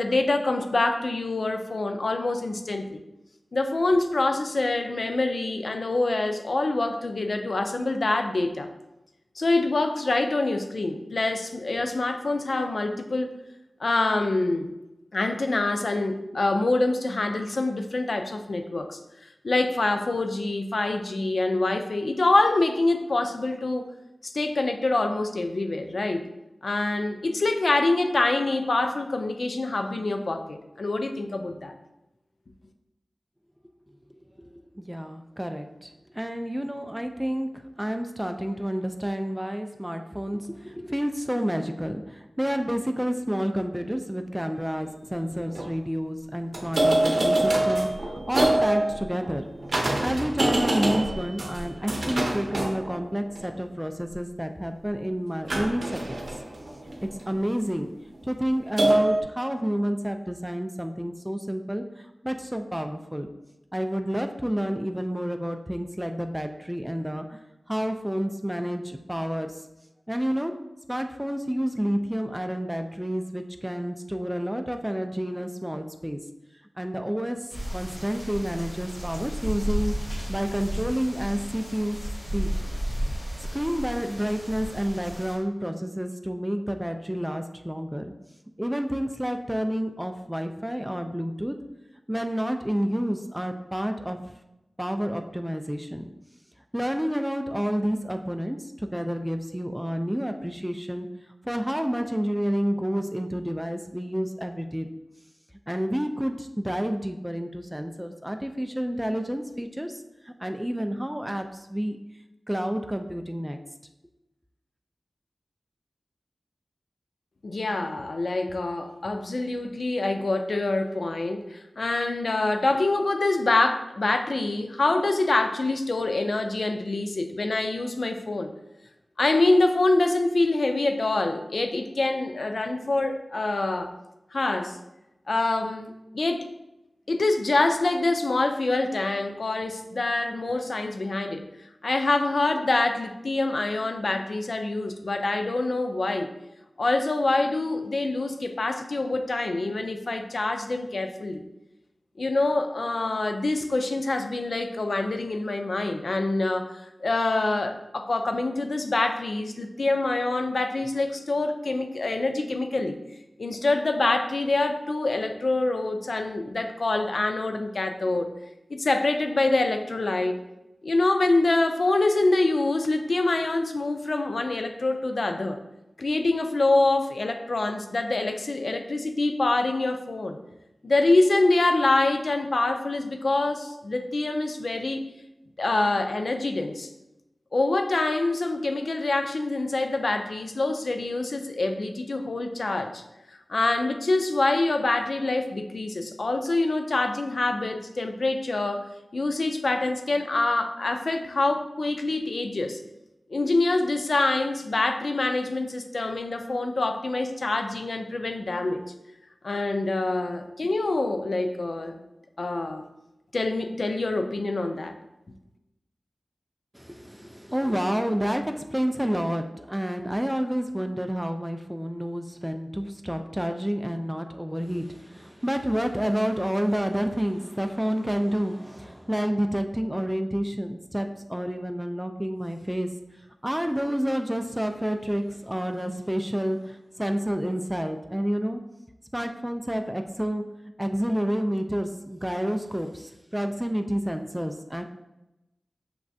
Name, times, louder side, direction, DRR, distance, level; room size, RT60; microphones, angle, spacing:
voice 1, 0.0-3.0 3.5-8.7 9.4-13.3 13.8-14.7 15.1-19.0 19.4-23.8 24.2-26.2 26.6-31.7 117.4-128.5 129.2-133.9 134.3-134.8 135.3-136.4 137.1-141.4 141.8-146.3 146.8-151.4 152.2-156.7 157.0-163.0 163.4-168.3 168.7-170.4 170.8-175.6 176.0-180.4 180.8-185.0 185.6-186.9 187.5-193.0 193.5-198.8 199.1-202.8 203.3-208.8 209.4-211.9 212.4-212.8 213.3-214.9, left 2 dB, 75° left, 6 dB, 0.4 m, -25 dB
voice 2, 34.4-49.5 50.0-56.2 57.0-57.9 58.2-63.3 63.7-67.4 67.7-69.6 70.1-70.5 70.9-76.2 76.8-79.9 80.3-82.0 82.3-82.5 83.4-88.1 88.6-91.5 92.1-94.2 94.8-96.0 96.7-101.1 101.4-104.9 105.7-112.0 112.5-113.6 216.7-232.9 233.4-238.6 239.1-240.4 240.8-244.8, equal, 10° right, 5 dB, 0.3 m, -29 dB
sound 1, 44.6-44.7 45.3-45.7 46.5-53.5 55.5-57.4 58.8-59.2, right 1 dB, 70° right, 0.7 m, -25 dB
sound 2, 77.5-85.3, equal, 55° left, 1.6 m, -33 dB
6.0 x 3.1 x 2.6 m, 0.93 s
wide cardioid pair, 55°, 0 cm